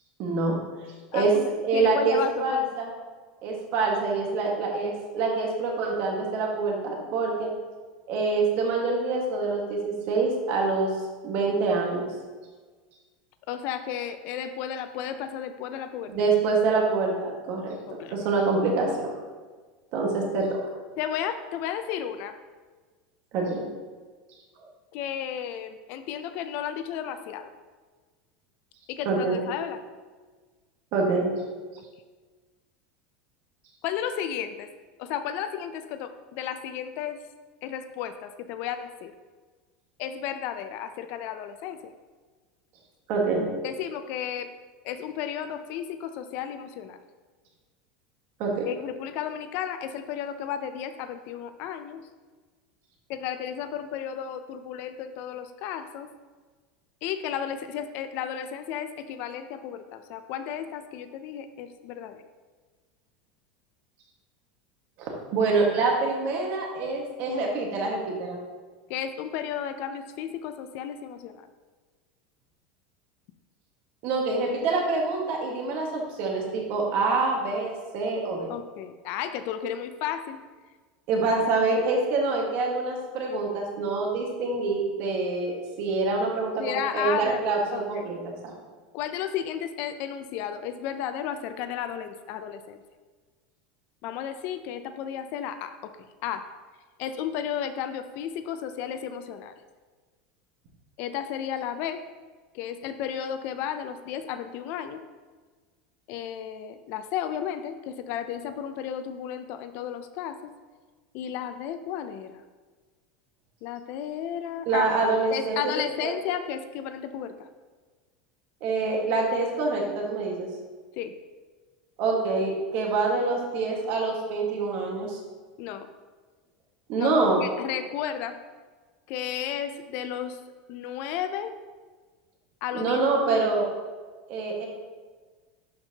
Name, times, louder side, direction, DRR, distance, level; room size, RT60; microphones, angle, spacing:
voice 1, 0.2-0.6 1.1-1.3 1.6-2.9 3.4-7.5 8.1-10.9 11.2-12.1 16.1-17.8 18.1-19.1 19.9-20.6 23.3-23.7 29.0-29.4 30.9-31.3 43.1-43.5 48.4-48.7 65.0-68.4 74.0-78.5 81.1-88.5 114.6-115.6 116.0-116.1 118.6-120.5 122.0-125.2 126.9-127.5 132.7-133.7 134.3-134.7, right 3 dB, 55° right, 0 dB, 1.6 m, -26 dB
voice 2, 1.1-2.6 13.5-16.1 17.9-18.2 21.0-22.4 24.9-27.5 28.9-29.8 33.8-34.7 35.0-37.2 37.6-39.1 40.0-41.9 43.6-44.5 44.8-47.0 48.7-52.0 53.1-56.1 57.0-62.2 68.9-71.4 78.5-80.4 86.6-87.4 87.7-88.1 88.9-92.8 94.0-95.9 96.2-96.4 97.0-99.5 101.0-102.0 102.5-105.0 106.1-110.5 111.1-112.4 113.6-114.9 115.3-117.5 121.0-121.1 125.6-125.9 127.0-128.4 129.1-130.4 130.7-131.5 132.6-133.0 133.3-133.5, left 9 dB, 55° left, 10 dB, 0.5 m, -33 dB
11.0 x 4.4 x 2.9 m, 1.4 s
supercardioid pair, 145°, 4 cm